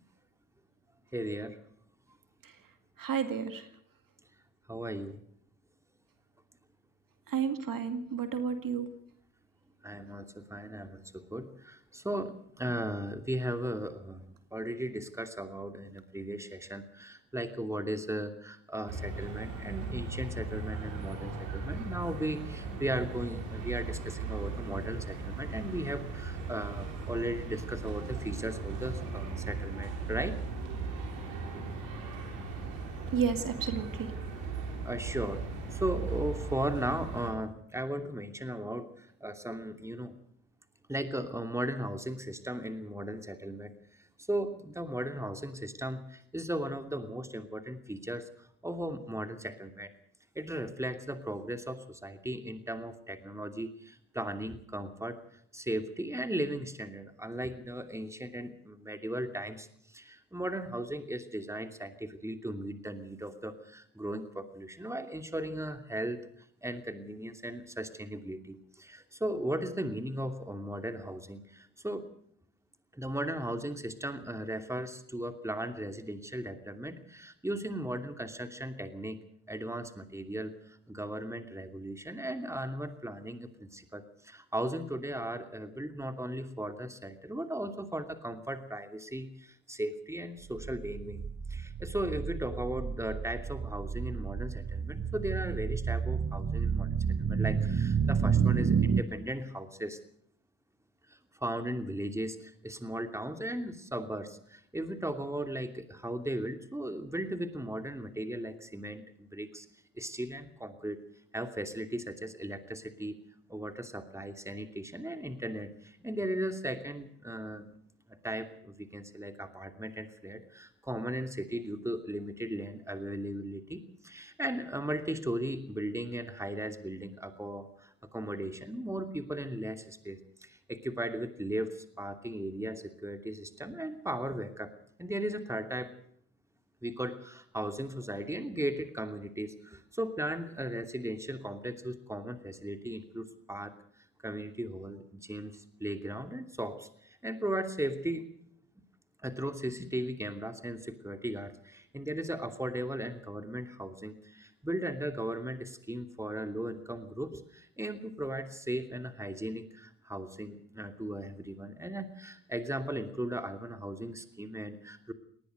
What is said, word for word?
Hey there, Hi there. how are you? I am fine. What about you? I am also fine. I am also good. So uh, we have uh, uh, already discussed about in a previous session, like what is a, a settlement and ancient settlement and modern settlement. Now we we are going we are discussing about the modern settlement, and we have uh, already discussed about the features of the uh, settlement, right? Yes, absolutely. Uh, sure. So uh, for now, uh, I want to mention about uh, some, you know, like a, a modern housing system in modern settlement. So the modern housing system is the one of the most important features of a modern settlement. It reflects the progress of society in terms of technology, planning, comfort, safety, and living standard. Unlike the ancient and medieval times, modern housing is designed scientifically to meet the need of the growing population while ensuring a health and convenience and sustainability. So what is the meaning of uh, modern housing? So the modern housing system uh, refers to a planned residential development using modern construction technique, advanced material, government regulation, and urban planning principle. Housing today are uh, built not only for the shelter but also for the comfort, privacy, safety, and social well-being. So, if we talk about the types of housing in modern settlement, so there are various type of housing in modern settlement. Like the first one is independent houses found in villages, small towns, and suburbs. If we talk about like how they built, so built with modern material like cement, bricks, steel, and concrete, have facilities such as electricity, water supply, sanitation, and internet. And there is a second uh, type we can say like apartment and flat, common in city due to limited land availability, and a multi-story building and high-rise building acco- accommodation, more people in less space equipped with lifts, parking area, security system, and power backup. And there is a third type we call housing society and gated communities. So planned a residential complex with common facility includes park, community hall, gyms, playground, and shops, and provides safety uh, through C C T V cameras and security guards. And there is a affordable and government housing built under government scheme for uh, low income groups aim to provide safe and hygienic housing uh, to uh, everyone. And an example include a urban housing scheme and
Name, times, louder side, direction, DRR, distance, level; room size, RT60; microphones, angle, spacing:
voice 1, 1.1-1.6 4.7-5.2 9.8-14.2 14.5-30.4 34.8-35.5 35.7-40.2 40.9-43.7 44.3-49.9 50.3-55.2 55.5-66.2 66.6-72.1 72.9-79.2 79.5-91.2 91.5-100.0 101.1-109.7 110.0-111.0 111.3-113.1 113.5-117.7 118.2-134.7 135.0-135.9 136.8-143.7 144.2-148.2 149.2-165.1, right 1 dB, 5° right, 7 dB, 2.8 m, -37 dB
voice 2, 3.0-3.7 7.3-8.9 33.1-34.1, right 7 dB, 60° right, 8 dB, 2.2 m, -31 dB
sound 1, 18.9-37.3, right 4 dB, 85° right, 4.2 m, -38 dB
sound 2, 90.6-99.0, right 6 dB, 35° right, 1.3 m, -30 dB
19.0 x 17.0 x 7.9 m, 0.65 s
hypercardioid pair, 45°, 38 cm